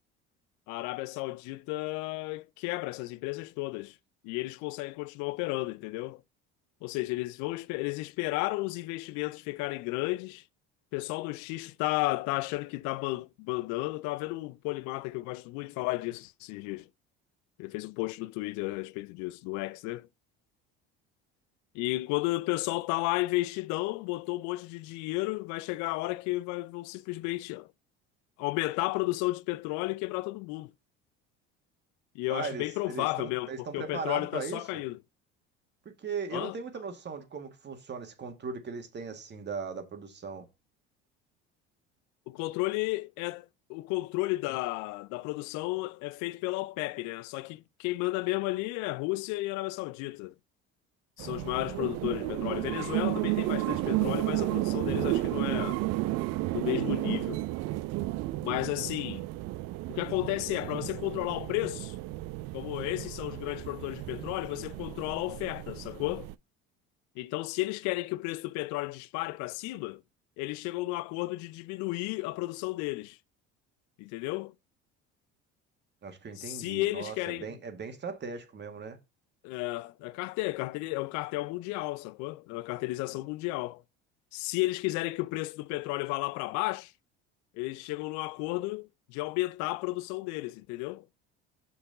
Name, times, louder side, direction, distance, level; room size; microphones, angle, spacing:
voice 1, 0.7-4.0 4.2-6.2 6.8-10.4 10.9-16.8 17.6-20.1 21.7-27.7 28.4-30.7 32.1-35.0 36.3-36.6 42.3-50.3 51.2-55.8 56.5-57.4 58.4-59.3 59.9-62.0 62.5-66.3 67.2-70.0 70.4-73.2 74.0-74.5 76.4-77.5 79.4-83.8 84.3-86.9 87.5-91.1, left 20 dB, 70° left, 0.5 m, -33 dB
voice 2, 32.3-34.8 35.8-40.5 76.0-79.0, right 5 dB, 35° right, 1.6 m, -38 dB
sound 1, 51.2-66.3, right 18 dB, 55° right, 0.4 m, -33 dB
5.9 x 5.6 x 3.7 m
supercardioid pair, 80°, 31 cm